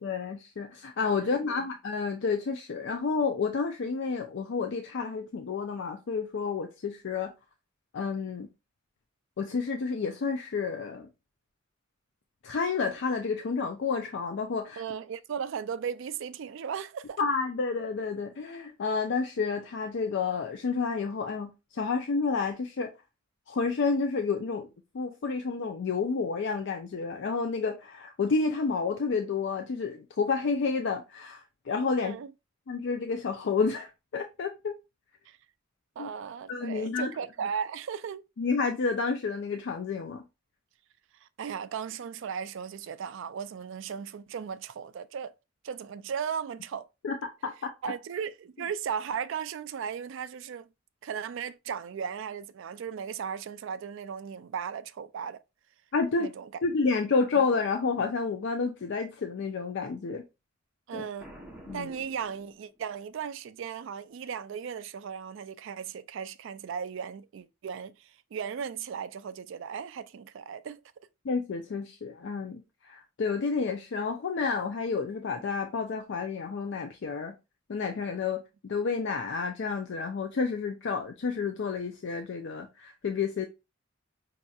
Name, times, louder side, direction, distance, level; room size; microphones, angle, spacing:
voice 1, 0.0-7.3 7.9-8.5 9.4-11.1 12.4-14.8 17.2-22.9 23.5-24.7 24.9-32.2 32.7-34.7 36.0-36.1 36.5-37.1 38.4-40.2 47.0-47.9 55.9-56.3 56.6-60.2 60.9-61.0 61.7-61.9 71.2-77.3 77.7-83.5, left 4 dB, 60° left, 0.4 m, -30 dB
voice 2, 1.2-1.7 14.8-17.2 32.0-32.3 35.3-35.4 36.0-38.2 41.2-45.3 45.6-46.9 47.8-50.7 51.0-55.4 56.2-56.5 60.9-61.3 61.7-70.8, right 7 dB, 65° right, 0.3 m, -36 dB
Boom, 61.2-63.0, equal, 5° right, 0.9 m, -49 dB
5.2 x 2.8 x 2.3 m
head